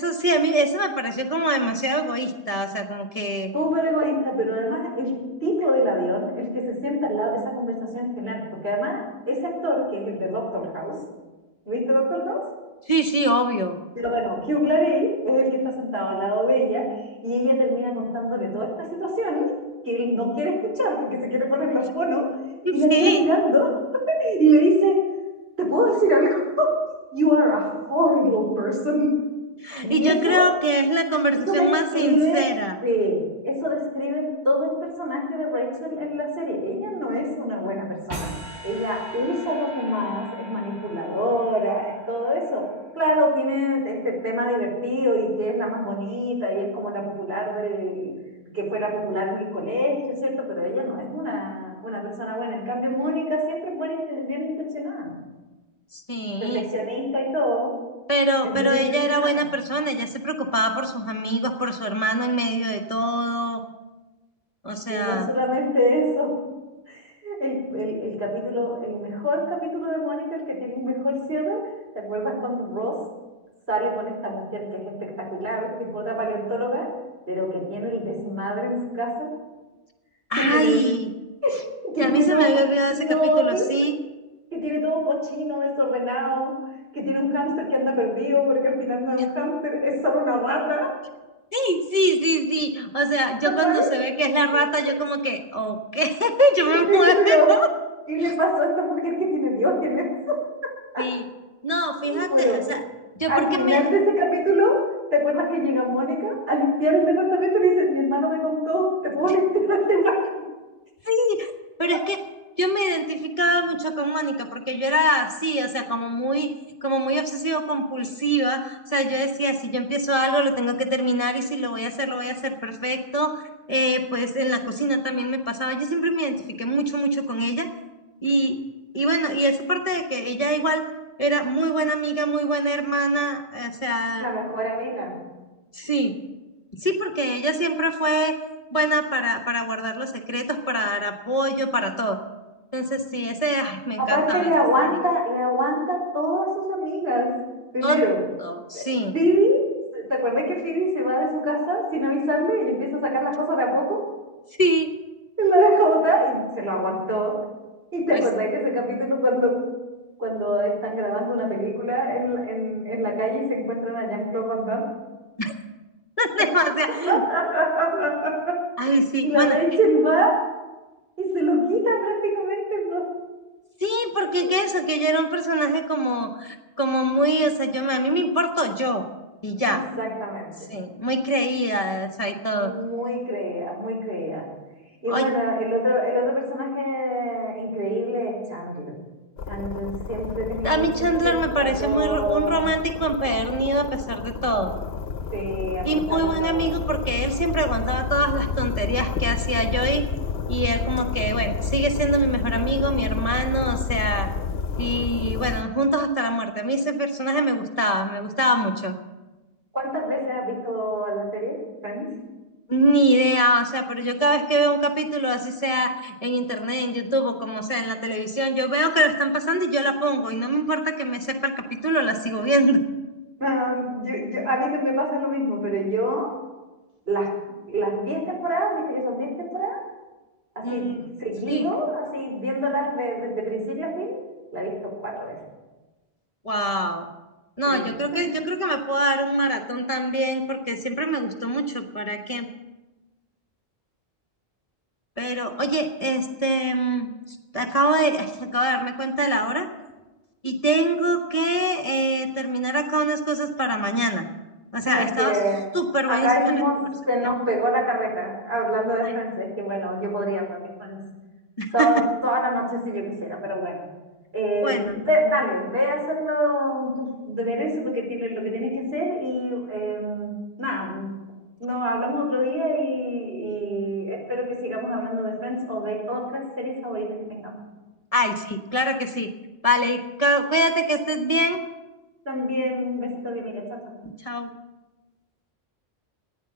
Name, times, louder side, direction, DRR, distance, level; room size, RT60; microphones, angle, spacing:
voice 1, 0.0-3.5 12.9-13.8 22.6-23.2 29.6-32.8 55.9-56.6 58.1-63.6 64.6-65.3 80.3-81.1 82.0-83.0 83.4-84.0 91.5-97.7 98.2-98.3 101.0-101.2 101.6-102.8 103.2-103.9 111.0-111.5 111.8-112.2 112.6-116.5 116.8-123.4 123.7-127.7 128.2-128.6 128.9-130.8 131.2-134.3 135.7-136.1 136.8-138.4 138.7-142.2 142.7-144.5 147.8-148.0 148.4-149.1 154.6-154.9 158.1-158.2 165.4-165.5 166.2-167.2 167.9-168.0 168.8-169.6 173.8-179.0 179.4-179.8 180.7-182.7 185.1-185.3 190.6-194.7 195.8-200.0 200.5-204.3 204.8-208.9 212.7-222.8 230.6-231.0 231.5-231.7 236.4-237.1 237.6-242.5 245.2-247.1 247.5-249.7 250.4-254.2 254.7-255.4 255.7-256.6 259.0-259.1 261.6-262.0 264.6-265.0 278.1-279.3 279.6-281.6 284.2-284.5, right 1 dB, 35° left, 5 dB, 1.3 m, -23 dB
voice 2, 3.5-5.1 5.4-9.0 9.3-10.9 11.6-12.4 13.9-16.8 17.2-19.5 19.8-22.3 22.7-23.7 24.1-25.0 25.6-26.7 27.1-29.1 29.8-30.4 31.5-31.7 31.9-32.5 32.8-38.3 38.6-42.6 42.9-48.1 48.5-55.1 56.4-57.7 58.4-59.5 64.9-66.3 67.2-71.6 71.9-72.9 73.7-76.9 77.3-79.3 80.4-80.8 81.4-81.6 81.8-82.6 82.9-83.7 84.5-86.5 86.9-90.9 93.4-93.9 94.5-94.6 96.6-97.5 98.1-100.3 100.9-101.0 102.1-102.6 103.3-104.8 105.1-110.1 111.8-112.0 134.2-135.2 144.0-147.3 147.7-148.2 148.7-148.8 149.1-149.6 149.9-154.0 155.4-157.3 157.9-159.5 160.2-164.8 166.9-168.5 169.2-170.3 171.2-173.0 174.4-174.5 179.7-180.7 182.6-184.5 185.0-188.9 189.5-191.3 191.6-192.6 195.3-196.8 209.7-211.5 211.8-212.1 223.4-226.3 227.1-229.8 230.5-234.2 234.5-234.7 235.0-235.3 237.6-238.5 254.9-255.6 256.1-261.0 261.7-263.9 264.3-270.3 270.6-271.1 271.6-277.5 282.2-283.8, equal, 75° right, -2 dB, 5.1 m, -24 dB
sound 1, 38.1-43.3, equal, 45° right, 4.2 m, -39 dB
sound 2, 189.4-205.6, left 5 dB, 75° left, 1.0 m, -30 dB
15.5 x 10.0 x 7.7 m, 1.1 s
omnidirectional pair, 1.1 m